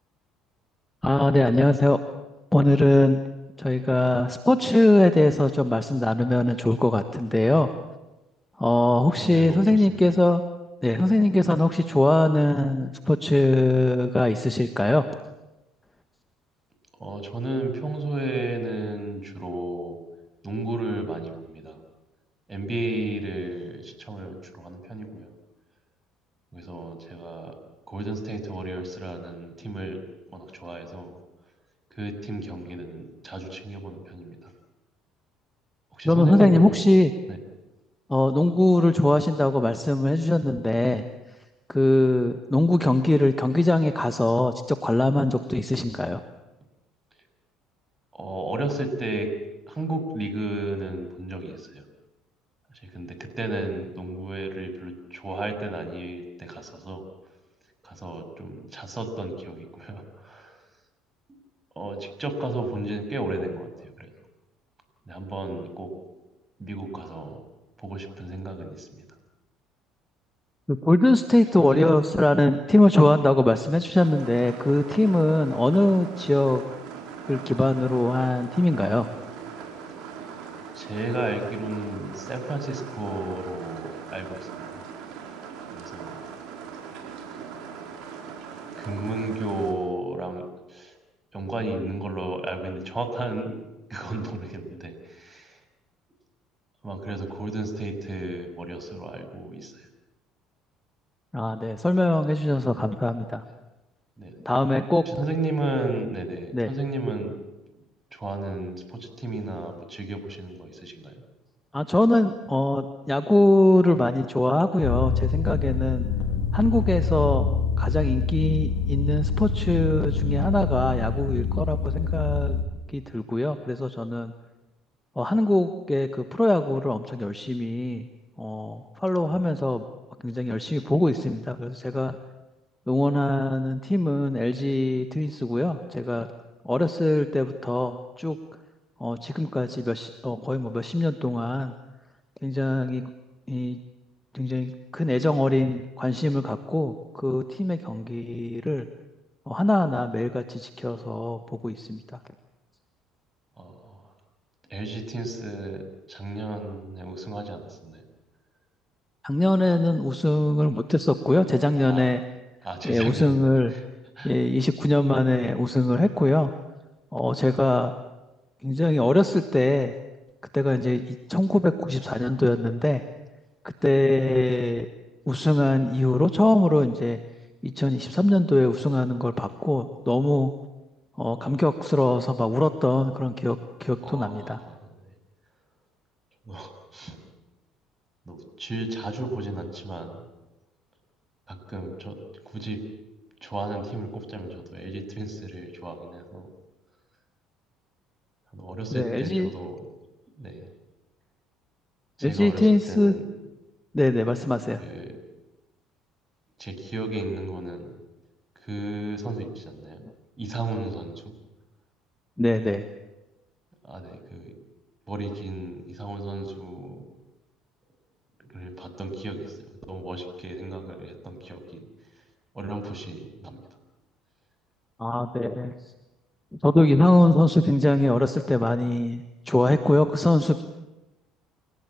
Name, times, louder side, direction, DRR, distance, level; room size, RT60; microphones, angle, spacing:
voice 1, 1.0-2.0 2.5-3.2 3.6-7.7 8.6-10.4 10.8-15.1 36.0-37.1 38.1-41.4 41.7-46.2 70.7-76.6 77.3-79.1 101.3-103.4 104.4-105.0 106.5-106.7 111.7-116.0 116.5-117.4 117.8-122.6 122.9-124.3 125.1-128.1 128.4-129.8 130.2-132.2 132.9-136.3 136.6-138.4 139.0-141.7 142.4-143.1 143.5-143.8 144.3-148.9 149.5-152.2 159.2-162.2 162.8-163.7 164.2-166.5 167.1-167.9 168.6-169.9 170.5-173.0 173.6-174.9 175.3-177.2 177.6-180.5 181.2-184.6 198.9-199.5 202.2-203.1 203.9-204.8 212.4-212.8 225.0-225.7 226.6-230.6, left 1 dB, 10° left, 9 dB, 1.5 m, -22 dB
voice 2, 9.1-10.0 17.0-20.0 20.4-21.8 22.5-25.3 26.5-27.6 27.9-30.0 30.3-31.2 31.9-34.5 35.9-36.8 37.3-37.4 48.1-49.3 49.7-51.8 52.7-57.1 57.8-60.6 61.8-64.1 65.1-65.9 66.6-67.4 67.8-69.0 71.6-71.8 80.7-84.8 85.7-86.2 88.8-91.0 91.3-93.6 93.9-95.6 96.8-99.9 102.7-102.8 104.2-104.3 105.1-107.4 108.1-111.2 153.6-154.1 154.7-158.0 161.9-162.0 162.6-163.6 164.2-164.3 184.0-184.8 186.5-187.2 188.3-190.2 191.5-192.2 192.5-192.8 193.4-196.5 198.5-199.8 200.4-200.7 202.2-203.2 204.8-205.2 206.6-207.9 208.6-210.0 210.4-211.3 213.8-214.5 215.1-217.0 218.4-219.6 219.9-221.9 222.5-223.6, right 2 dB, 20° right, 7 dB, 6.5 m, -33 dB
sound 1, 74.0-89.7, right 6 dB, 70° right, 4.9 m, -40 dB
sound 2, 114.8-122.6, left 5 dB, 70° left, 2.7 m, -25 dB
29.0 x 17.0 x 8.7 m, 1.0 s
hypercardioid pair, 65°, 0 cm